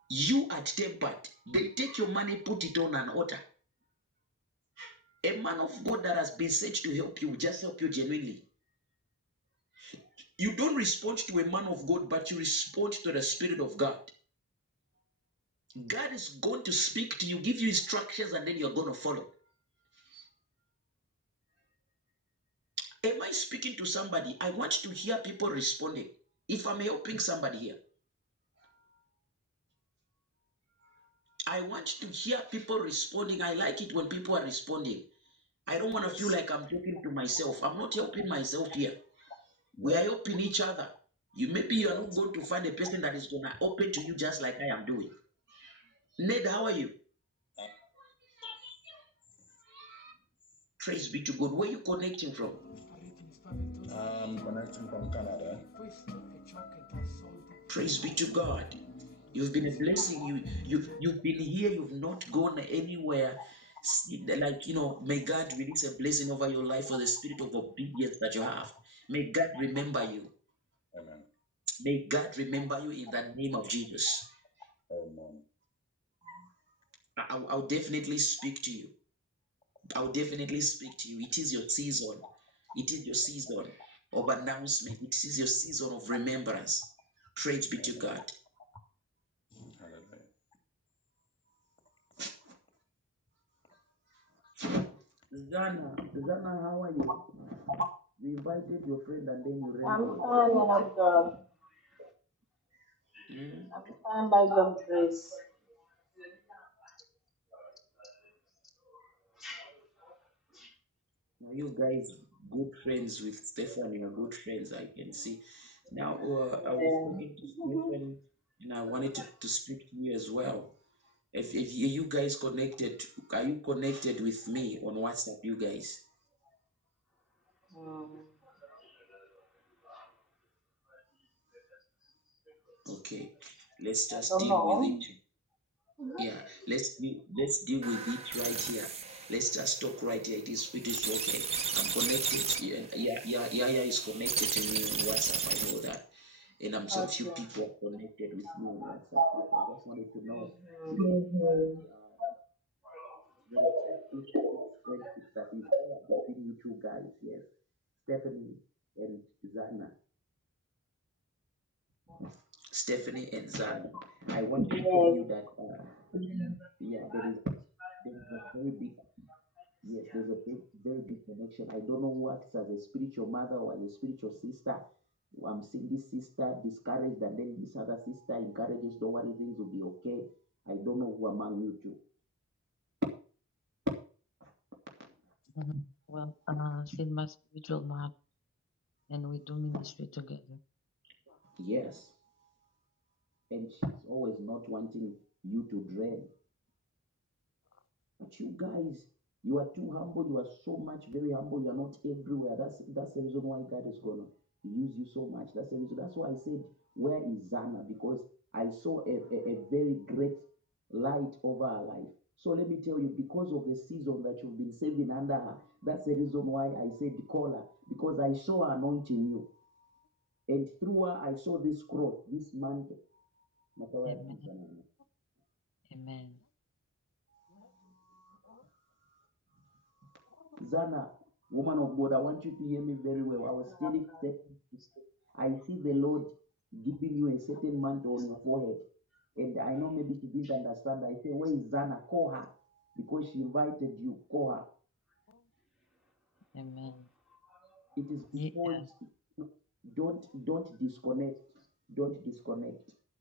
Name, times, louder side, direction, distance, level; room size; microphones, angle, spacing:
voice 1, 0.1-1.2 1.5-3.4 4.8-4.9 5.2-8.4 9.8-10.0 10.4-14.0 15.7-19.3 20.1-20.2 23.0-26.1 26.5-27.7 31.5-35.0 35.7-38.9 39.8-40.9 41.3-45.1 45.5-45.8 46.2-46.9 49.7-50.1 50.8-52.6 57.7-58.7 59.3-63.4 63.8-68.6 69.1-70.2 71.8-74.2 77.2-78.9 79.9-82.2 82.7-86.8 87.4-88.2 92.2-92.5 94.6-94.9 95.3-97.8 98.2-100.6 102.0-102.1 103.3-103.7 111.4-117.3 117.6-118.1 118.6-120.7 121.3-123.0 123.3-126.0 132.9-134.9 136.2-150.5 150.9-152.3 153.5-155.0 155.3-157.4 158.1-158.6 159.0-159.9 162.2-162.3 162.7-163.9 164.2-167.4 168.0-168.9 169.8-174.8 175.4-180.3 180.7-181.9 191.6-192.1 193.5-195.2 195.4-196.3 198.2-199.0 199.4-204.3 204.6-206.7 207.0-208.2 208.5-210.4 210.9-212.1 212.4-215.6 215.8-219.4 220.5-222.9 223.8-224.8 230.6-231.1 231.5-234.3 235.4-236.3 236.7-238.8 239.4-242.5 243.0-244.6 248.0-248.2 248.5-248.8 249.8-251.3 251.9-252.8, equal, 55° right, 3.1 m, -33 dB
voice 2, 36.0-36.3 39.7-40.0 41.7-42.1 47.6-47.7 48.4-49.0 53.8-55.6 58.0-58.2 60.1-60.3 63.4-63.5 63.9-64.0 67.0-67.1 68.4-68.5 70.0-70.1 70.9-71.3 72.6-72.7 74.1-74.2 74.9-75.4 76.2-76.5 78.4-78.5 82.2-82.3 84.2-84.3 86.1-86.2 87.7-88.1 89.5-90.3 92.2-92.3 94.4-94.5 99.8-99.9 100.2-100.3, left 2 dB, 25° left, 2.3 m, -42 dB
I just need to close my eyes, 52.4-61.0, left 1 dB, 45° left, 1.4 m, -44 dB
voice 3, 99.8-101.4 103.2-103.4 103.7-105.4 106.2-106.6 107.5-107.7 108.0-108.1 109.4-109.7 110.1-110.2 110.6-110.7 113.7-113.8 114.2-114.3 116.1-118.0 118.9-119.3 127.7-128.2 128.7-128.8 129.9-130.1 134.1-135.1 136.0-136.7 146.9-147.4 148.4-148.9 150.3-151.1 151.5-151.6 152.9-153.2 153.7-153.8 155.1-155.2 162.9-163.2 164.7-165.2 166.4-166.5 167.1-167.3 167.8-168.5 233.7-234.2, left 1 dB, ahead, 2.7 m, -31 dB
sound 1, 137.8-145.9, right 6 dB, 30° right, 0.9 m, -34 dB
voice 4, 186.1-188.1 189.1-190.6 224.0-224.3 225.9-226.4 227.5-227.7 228.5-228.6 230.4-230.5 246.5-247.1 248.3-248.9, left 4 dB, 65° left, 0.8 m, -39 dB
11.5 x 8.5 x 6.0 m
head